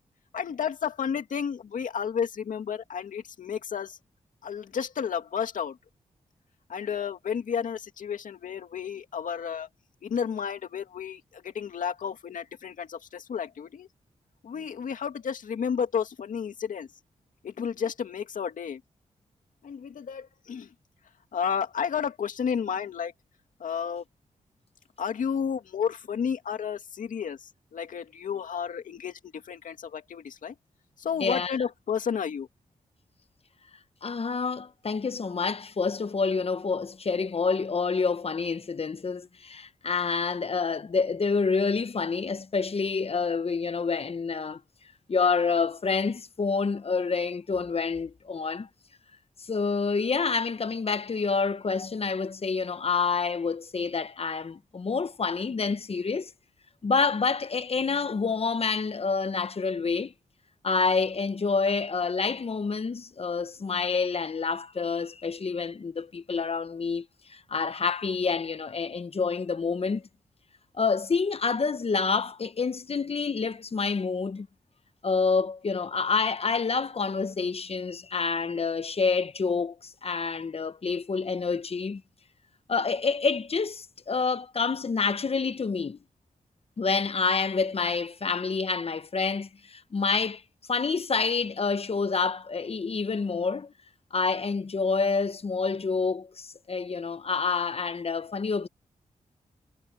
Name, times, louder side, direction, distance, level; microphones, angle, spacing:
voice 1, 0.3-4.0 4.4-5.8 6.7-9.7 10.0-13.9 14.4-16.9 17.4-18.8 19.6-20.7 21.3-23.1 23.6-24.0 25.0-30.5 31.0-32.5, left 7 dB, 80° left, 2.3 m, -32 dB
voice 2, 31.2-31.6 34.0-44.6 45.1-48.7 49.4-56.3 56.8-60.1 60.6-70.0 70.7-74.5 75.0-82.0 82.7-86.0 86.8-90.4 90.7-93.7 94.1-98.7, left 4 dB, 50° left, 1.2 m, -28 dB
cardioid pair, 55°, 13 cm